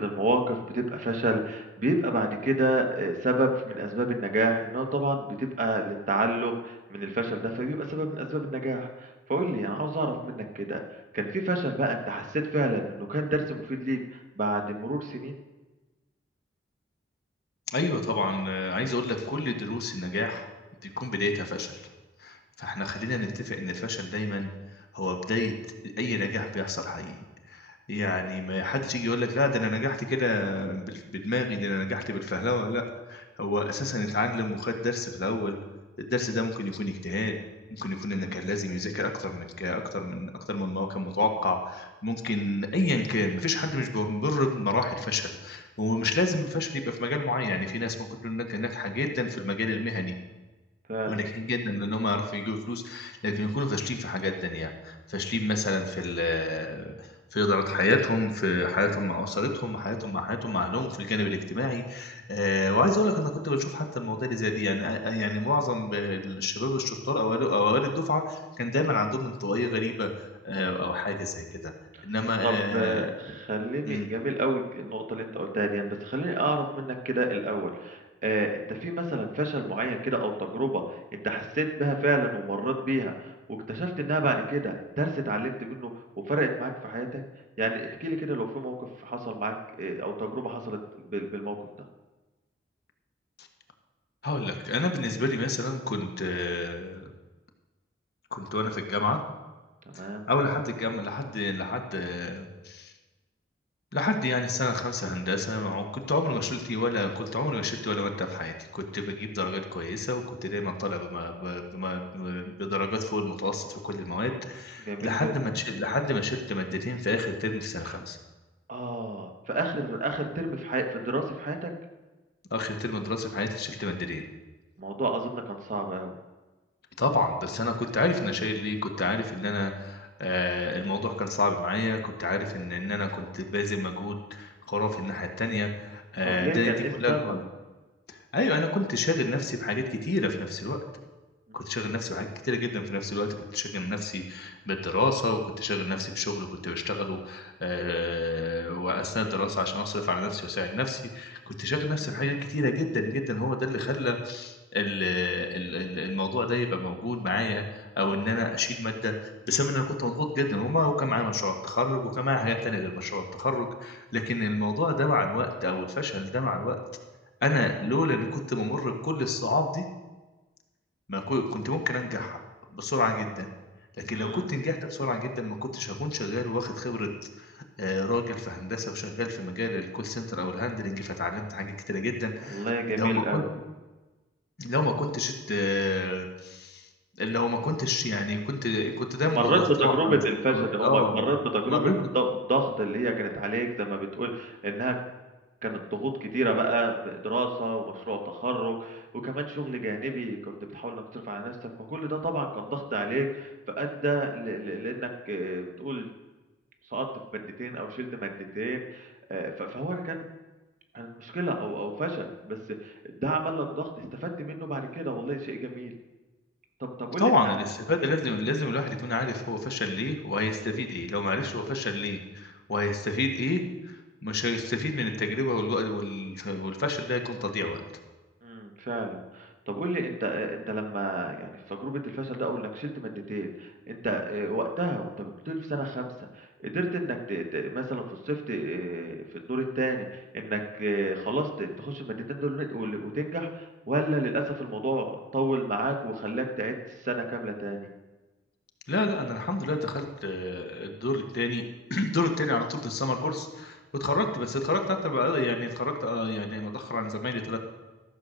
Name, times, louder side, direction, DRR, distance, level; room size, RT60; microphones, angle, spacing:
voice 1, 0.0-15.4 38.1-38.4 45.9-46.1 50.9-51.2 72.4-83.3 83.7-85.9 86.3-87.2 87.6-91.7 99.9-100.3 114.8-115.3 118.7-121.7 124.8-126.1 136.2-137.3 174.1-174.5 182.4-183.5 189.3-191.8 192.1-194.9 195.6-206.1 206.9-207.0 207.3-210.2 210.9-215.9 216.8-217.5 228.4-246.8 247.0-247.9, right 1 dB, 45° right, 5 dB, 1.3 m, -30 dB
voice 2, 17.7-20.5 20.8-21.8 22.2-24.5 24.9-25.5 25.8-27.2 27.5-35.6 36.0-37.4 37.7-50.1 51.1-71.7 72.0-73.1 73.8-74.1 93.4-93.5 94.2-97.1 98.3-99.2 99.9-102.9 103.9-118.2 122.5-124.2 127.0-137.4 138.1-140.8 141.5-166.8 167.4-169.8 171.1-172.4 172.7-173.5 174.0-177.1 177.4-183.4 184.6-186.8 187.2-190.2 190.5-191.3 191.7-192.1 217.2-227.8 248.9-251.6 251.9-257.6, left 2 dB, 65° left, 5 dB, 1.3 m, -29 dB
14.0 x 6.6 x 6.4 m, 1.1 s
head